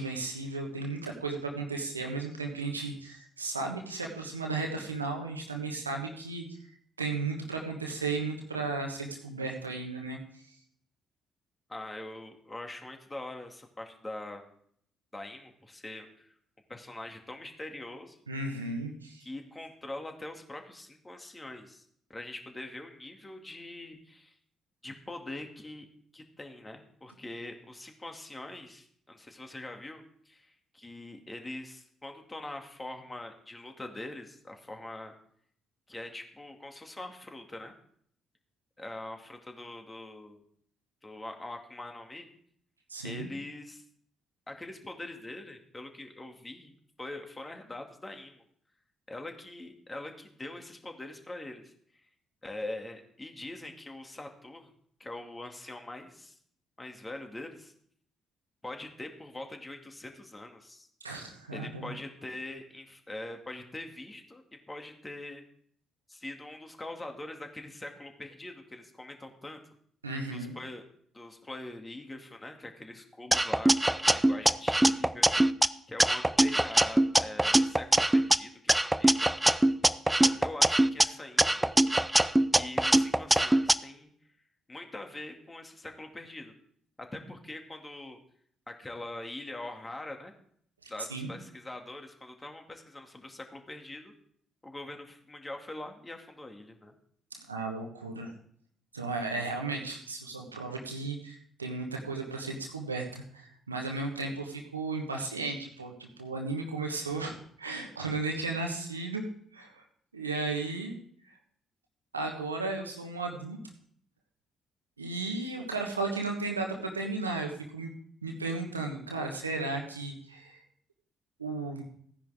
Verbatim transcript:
invencível, tem muita coisa para acontecer. Ao mesmo tempo que a gente sabe que se aproxima da reta final, a gente também sabe que tem muito para acontecer e muito para ser descoberto ainda, né? Ah, eu, eu acho muito da hora essa parte da, da Imo, por ser um personagem tão misterioso Uhum. que controla até os próprios cinco anciões, pra gente poder ver o nível de, de poder que, que tem, né? Porque os cinco anciões, eu não sei se você já viu, que eles, quando estão na forma de luta deles, a forma que é tipo como se fosse uma fruta, né? É a fruta do, do, do A- Akuma no Mi, Sim. eles, aqueles poderes dele, pelo que eu vi, foi- foram herdados da Imo. Ela que, ela que deu esses poderes para eles. É, e dizem que o Saturno, que é o ancião mais, mais velho deles, pode ter por volta de oitocentos anos. Ele pode ter, inf- é, pode ter visto e pode ter sido um dos causadores daquele século perdido que eles comentam tanto, dos, Uhum. ple- dos Pleirígrafos, né? Que é aqueles cubos lá com a linguagem antiga, que é o ano per- a- é, o século perdido que eles comentam. Então eu acho que essa Imo e os cinco anciões têm muito a ver com esse século perdido. Até porque quando aquela ilha O'Hara, né, da- dos Sim. pesquisadores, quando estavam pesquisando sobre o século perdido, o governo mundial foi lá e afundou a ilha, né? Ah, loucura. Então, é, é realmente, isso só prova que tem muita coisa para ser descoberta. Mas ao mesmo tempo eu fico impaciente, pô. Tipo, o anime começou quando eu nem tinha nascido, e aí agora eu sou um adulto e o cara fala que não tem data para terminar. Eu fico me me perguntando, cara, será que o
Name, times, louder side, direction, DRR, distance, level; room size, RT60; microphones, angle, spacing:
voice 1, 0.0-6.4 7.0-10.2 18.3-19.2 42.9-43.3 61.0-61.9 70.0-70.5 90.8-91.3 97.3-98.3 98.9-109.2 109.5-109.8 110.1-111.0 112.1-113.6 115.0-117.9 118.2-120.6 121.4-121.8, right 3 dB, 90° right, 2 dB, 1.3 m, -35 dB
voice 2, 11.7-14.4 15.1-16.3 16.7-18.2 19.2-21.8 22.1-24.4 24.8-25.9 26.1-35.1 35.9-37.7 38.8-40.4 41.0-42.3 43.0-43.8 44.5-48.4 49.1-51.7 52.4-54.7 55.0-56.4 56.8-57.7 58.6-60.9 61.5-65.4 66.1-69.6 70.3-70.8 71.1-75.3 75.9-79.1 80.2-81.7 82.6-84.1 84.7-86.5 87.0-88.2 88.7-90.3 90.9-94.1 94.6-96.9, left 2 dB, 20° left, 4 dB, 2.3 m, -43 dB
sound 1, 73.3-75.7 76.0-78.4 78.7-81.0 81.4-83.7, right 1 dB, 10° right, 0.5 m, -23 dB
16.0 x 10.0 x 3.6 m, 0.62 s
figure-of-eight pair, 45°, 0 cm